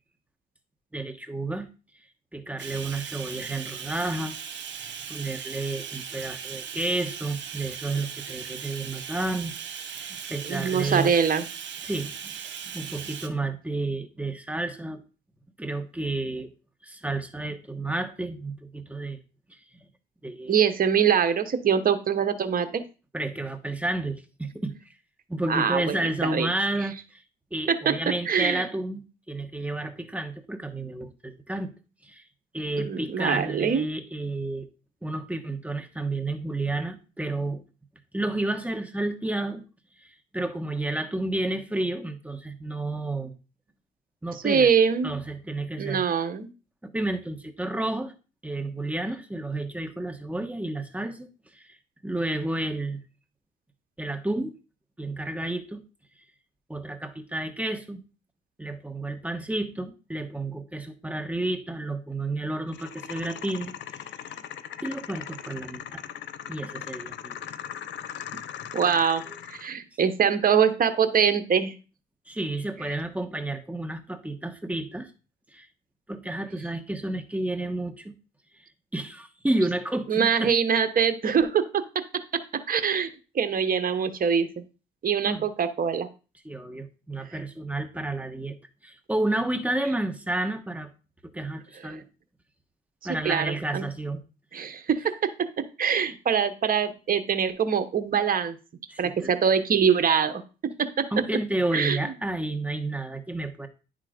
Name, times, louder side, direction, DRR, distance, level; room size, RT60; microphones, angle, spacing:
voice 1, 0.9-1.7 2.3-4.3 4.7-9.5 9.8-11.1 11.8-15.0 15.6-16.5 16.8-19.2 19.7-19.9 20.2-20.5 23.1-24.7 25.3-27.2 27.5-31.7 32.0-32.2 32.5-34.7 35.0-37.6 38.1-39.6 40.0-40.1 40.3-43.3 44.2-44.7 45.0-46.0 46.8-48.1 48.4-51.8 52.0-53.0 54.0-54.5 55.0-55.8 56.7-58.0 58.6-63.7 64.8-66.0 66.5-67.4 69.3-69.4 72.3-75.1 75.5-75.7 76.1-78.1 78.9-80.5 85.2-85.5 86.4-88.6 88.8-90.9 91.3-92.0 93.0-94.2 98.9-99.3 101.1-103.7, right 2 dB, 5° right, 6 dB, 1.2 m, -31 dB
Bathtub (filling or washing), 2.6-13.3, right 7 dB, 65° right, 1.3 m, -38 dB
voice 2, 10.5-11.4 20.5-22.8 25.5-26.5 27.8-27.9 28.3-28.7 32.8-33.8 44.4-45.1 45.8-46.5 68.7-69.2 69.5-71.7 80.1-81.8 82.7-83.1 83.3-84.7 85.0-86.1 91.8-92.0 93.2-93.8 94.5-95.5 95.8-98.6 99.0-100.4 101.0-101.1 101.7-102.0, right 7 dB, 45° right, 9 dB, 1.0 m, -23 dB
sound 1, 62.7-69.7, left 9 dB, 65° left, 0.7 m, -39 dB
10.0 x 3.7 x 5.1 m, 0.33 s
cardioid pair, 90°, 20 cm